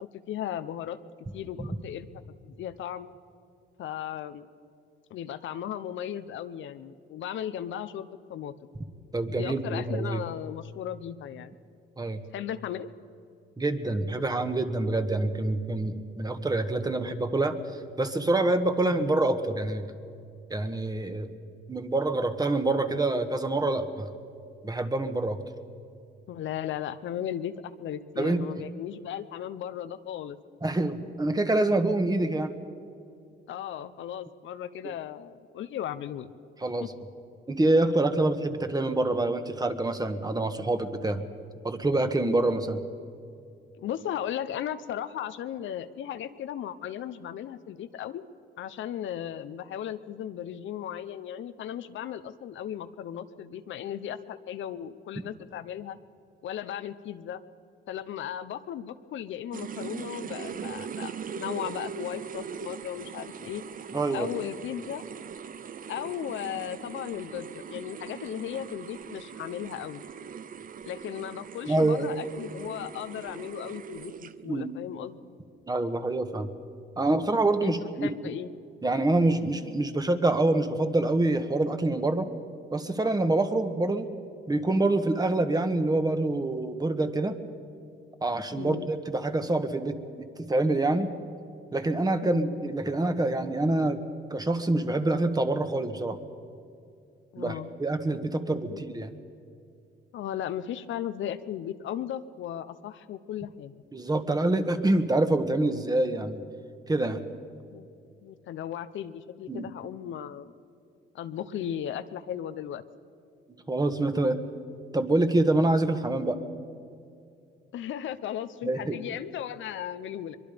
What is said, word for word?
بتحطي فيها بهارات كتير وبحط قرفة فبتديها طعم، ف بيبقى طعمها مميز قوي يعني. وبعمل جنبها شوربة طماطم. طب دي جميل اكتر والله اكلة لطيف. انا مشهورة بيها يعني. ايوه تحب الحمام؟ جدا بحب الحمام جدا بجد، يعني يمكن يمكن من اكتر الاكلات اللي انا بحب اكلها. بس بصراحه بحب اكلها من بره اكتر يعني. يعني من بره جربتها من بره كده كذا مره، لا بحبها من بره اكتر. لا لا لا، حمام البيت احلى طب بكتير. انا انت ما بيعجبنيش بقى الحمام بره ده خالص. ايوه انا كده كده لازم ادوق من ايدك يعني. اه خلاص، مرة كده قولي واعمله لك. خلاص بقى. انت ايه اكتر اكله بقى بتحبي تاكليها من بره بقى وانت خارجه مثلا قاعده مع صحابك بتاع، او تطلبي اكل من بره مثلا؟ بص هقول لك، انا بصراحه عشان في حاجات كده معينه مش بعملها في البيت قوي، عشان بحاول التزم برجيم معين يعني. فانا مش بعمل اصلا قوي مكرونات في البيت، مع ان دي اسهل حاجه وكل الناس بتعملها. ولا بعمل بيتزا. فلما بخرج باكل يا اما مكرونه ب- ب- بنوع بقى في وايت صوص مره مش عارف ايه، ايوه او بيتزا، او طبعا البرجر. يعني الحاجات اللي هي في البيت مش هعملها قوي. لكن ما باكلش بره ايوه. اكل اللي هو اقدر اعمله قوي في البيت بسهوله، مم. فاهم قصدي؟ ايوه ده حقيقه فعلا. انا بصراحه برضو مش، انت بتحب ايه؟ يعني انا مش مش مش بشجع قوي، مش بفضل قوي حوار الاكل من بره. بس فعلا لما بخرج برضو بيكون برضو في الاغلب يعني اللي هو برضو برجر كده. آه، عشان برضو مم. دي بتبقى حاجه صعبه في البيت تتعمل يعني. لكن انا كان لكن انا ك يعني انا كشخص مش بحب الاكل بتاع بره خالص بصراحه. بحب اه اكل البيت اكتر بكتير يعني. اه، لا مفيش فعلا زي اكل البيت، انضف واصح وكل حاجه. بالظبط، على الاقل انت عارف هو بيتعمل ازاي يعني، كده يعني. انت جوعتني، شكلي كده هقوم اطبخ لي اكله حلوه دلوقتي. خلاص ما تمام. طب بقول لك ايه، طب انا عايز اكل حمام بقى. خلاص، شوف هتيجي امتى وانا اعمله لك.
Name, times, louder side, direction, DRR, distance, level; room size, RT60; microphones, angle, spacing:
voice 1, 0.3-1.0 1.3-2.1 2.4-3.1 3.8-4.4 5.1-8.5 9.3-11.5 12.3-12.9 26.3-27.5 27.8-30.4 33.5-36.3 36.8-36.9 43.8-48.2 48.6-56.0 56.4-57.4 57.9-63.6 64.1-65.0 65.9-70.0 70.8-75.2 77.6-78.5 88.6-88.9 92.2-92.5 97.3-97.7 98.7-98.8 100.1-103.7 107.7-107.9 108.2-110.5 111.1-112.8 117.7-120.4, left 10 dB, 75° left, 11 dB, 0.9 m, -36 dB
voice 2, 9.1-10.2 12.0-12.2 13.6-17.6 18.0-19.9 20.5-21.3 21.7-24.0 24.6-25.4 28.2-28.4 30.6-32.5 36.6-36.9 37.5-41.2 41.6-42.8 63.9-64.3 71.7-72.1 74.5-74.7 75.7-76.5 77.0-78.1 78.8-82.3 82.7-84.1 84.5-87.4 88.2-90.0 90.5-91.1 91.7-94.0 94.3-96.2 97.4-99.1 103.9-106.4 106.9-107.2 109.5-109.7 113.7-114.4 114.9-116.4 118.6-119.0, right 2 dB, 20° right, 8 dB, 1.5 m, -26 dB
sound 1, 59.5-74.6, right 7 dB, 45° right, 0.7 m, -41 dB
23.0 x 22.5 x 5.2 m, 2.5 s
cardioid pair, 90°, 20 cm